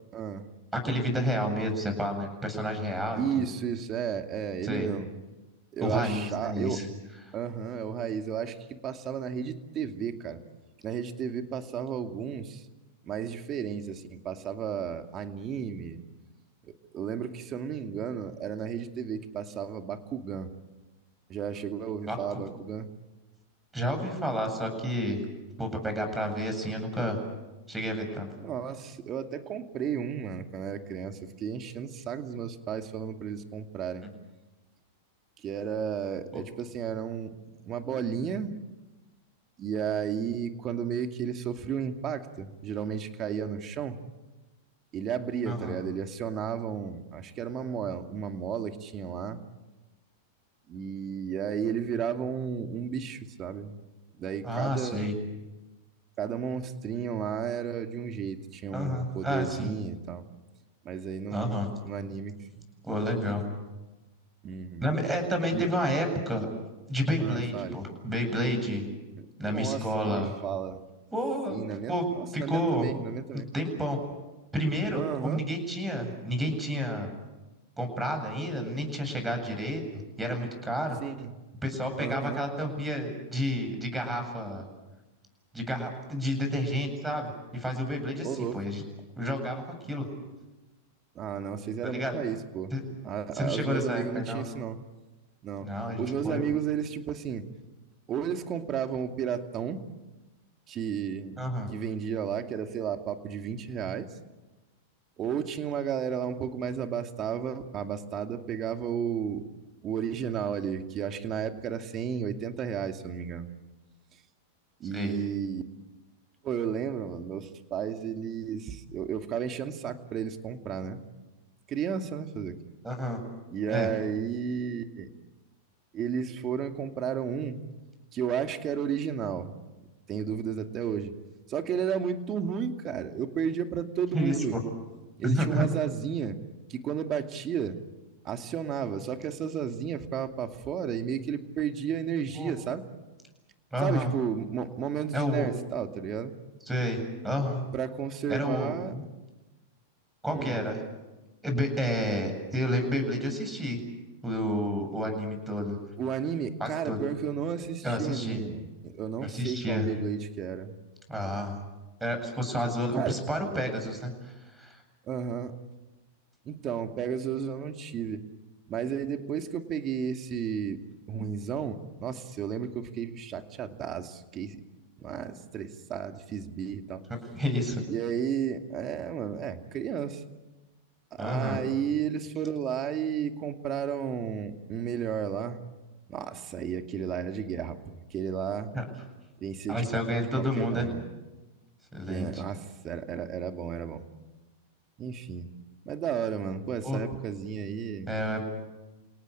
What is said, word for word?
Ah, Aquele vida real mesmo, você fala, né? Personagem real e tudo. isso, isso, é, é, ele Sei. mesmo. O Eu Raiz, achar, Raiz. eu, aham, é o Raiz. Eu acho que passava na Rede T V, cara. Na Rede T V passava alguns mais diferentes, assim. Passava anime. Eu lembro que, se eu não me engano, era na Rede T V que passava Bakugan. Já chegou a ouvir falar Baku- Bakugan? Já ouvi falar, só que, pô, pra pegar pra ver assim, eu nunca cheguei a ver tanto. Nossa, eu até comprei um, mano, quando eu era criança. Eu fiquei enchendo o saco dos meus pais falando pra eles comprarem. Que era, é tipo Pô, assim, era um- uma bolinha. E aí, quando meio que ele sofria um impacto, geralmente caía no chão, ele abria, tá ligado? aham. Ele acionava um, acho que era uma mola, uma mola que tinha lá, e aí ele virava um, um bicho, sabe? Daí Ah, cada, sei. cada monstrinho lá era de um jeito, tinha um Aham. Ah, poderzinho sim. e tal. Mas aí no, Aham. no anime. Pô, legal. Na- Uhum. É, também teve uma E, época de ah, Beyblade, pô. fale. Beyblade na minha Nossa, nem me escola. fala. Sim, na Pô, minha, pô, nossa, na minha também, na minha ficou um também. tempão. Primeiro, como Aham. ninguém tinha, ninguém tinha comprado ainda, nem tinha chegado direito, e era muito caro, o Sim. pessoal pegava aquela Aham. tampinha de, de garrafa, de garrafa de detergente, sabe? E fazia o Beyblade Ô, assim, pô. E a gente louco. jogava com aquilo, Ah, não, vocês tá eram muito ligado? raiz, pô. Você A- não a- os chegou meus nessa amigos época, não tinham isso, não? não. Não, a Não. Os gente meus foi, amigos, pô. eles, tipo assim, ou eles compravam o Piratão, que, que Aham. vendia lá, que era, sei lá, papo de vinte reais, ou tinha uma galera lá um pouco mais abastava, abastada, pegava o, o original ali, que acho que na época era cem, oitenta reais, se eu não me engano. Sei. E, pô, eu lembro, mano, meus pais, eles. Eu, eu ficava enchendo o saco pra eles comprar, né? Criança, né? Fazer o quê? Aham. E É. aí eles foram e compraram um que eu acho que era original. Tenho dúvidas até hoje. Só que ele era muito ruim, cara. Eu perdia pra todo Que isso, pô? mundo. Ele tinha umas asinhas que, quando batia, acionava. Só que essas asinhas ficavam pra fora e meio que ele perdia energia, Pô. sabe? Sabe, tipo, Aham. mo- momentos É de inércia e o. tal, tá ligado? Sei. Aham. Pra Era conservar. o. Qual que era? Hum, É, Be- é, eu lembro Beyblade, eu assisti o, o anime todo. o anime, Quase cara, pior que eu todo. não Eu assisti o assisti. anime. Eu Eu não sei qual assistia. Beyblade que era. Ah. Era, se fosse o azul, o principal Cara, era o Pegasus, né? aham. Então, Pegasus eu não tive. Mas aí, depois que eu peguei esse ruinzão, nossa, eu lembro que eu fiquei chateadaço, fiquei ah, estressado, fiz birra e tal. Isso. E aí, é, mano, é, criança. Aí Aham. eles foram lá e compraram um melhor lá. Nossa, aí aquele lá era de guerra, pô. Aquele lá vencia Aí de, saiu ganhando de todo qualquer mundo, um. né? É, Excelente. nossa, era, era, era bom, era bom. Enfim, mas da hora, mano. Pô, essa Pô, épocazinha aí. é,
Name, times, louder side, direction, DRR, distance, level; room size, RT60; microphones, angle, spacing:
voice 1, 0.1-0.5 3.2-5.1 5.7-6.8 7.3-10.4 10.8-12.7 13.0-16.0 16.9-20.5 21.3-22.9 26.4-26.5 28.4-34.1 35.4-37.3 37.6-38.5 39.6-44.0 44.9-49.4 50.7-53.8 54.2-55.1 56.2-60.3 60.8-61.6 61.8-62.7 64.4-64.9 65.5-65.7 67.2-67.8 69.2-70.8 71.5-73.5 74.9-75.4 81.0-81.3 82.0-82.4 88.2-88.7 91.1-92.8 93.0-94.8 95.4-97.4 98.1-99.8 100.7-101.4 101.7-104.1 105.2-109.4 109.8-113.5 114.8-115.6 116.4-121.0 121.7-122.5 123.5-125.1 125.9-127.6 128.1-129.6 130.1-131.2 131.5-134.6 135.2-136.4 136.7-137.8 138.2-142.9 143.8-146.3 147.7-148.9 150.3-150.6 156.0-160.7 162.9-163.2 165.1-165.5 166.4-168.2 168.7-170.8 171.1-174.6 175.0-177.0 177.9-180.2 181.1-185.6 186.1-187.8 188.1-188.7 189.4-190.0 190.4-191.1 192.1-194.1 195.0-195.5 195.9-198.2, right 8 dB, 35° right, 6 dB, 2.5 m, -33 dB
voice 2, 0.7-3.5 4.6-4.9 5.8-6.9 22.1-22.2 23.7-25.2 25.6-27.2 27.7-28.3 36.3-36.4 37.8-38.0 45.5-45.8 54.4-55.1 58.7-59.7 61.3-61.7 62.8-63.4 64.8-66.5 66.9-68.8 69.4-70.3 71.1-72.1 72.3-72.9 73.3-74.0 74.5-77.1 77.8-79.8 80.2-81.0 81.6-84.6 85.5-88.8 89.2-90.1 91.8-92.2 92.7-92.8 93.3-94.4 95.6-96.4 101.4-101.7 114.9-115.1 122.8-123.2 123.7-123.9 134.1-134.6 135.2-135.7 142.4-142.5 143.7-144.1 145.1-145.5 146.7-147.6 148.3-149.0 150.2-150.8 151.4-153.8 154.2-155.8 156.6-157.0 157.8-158.4 159.2-159.9 161.1-161.6 162.0-164.8 177.1-177.8 181.2-181.6 188.7-188.8 189.7-190.9 191.9-192.4 196.8-197.0 198.1-198.4, equal, 10° right, 5 dB, 7.9 m, -30 dB
30.0 x 18.0 x 8.7 m, 1.1 s
hypercardioid pair, 115°, 0 cm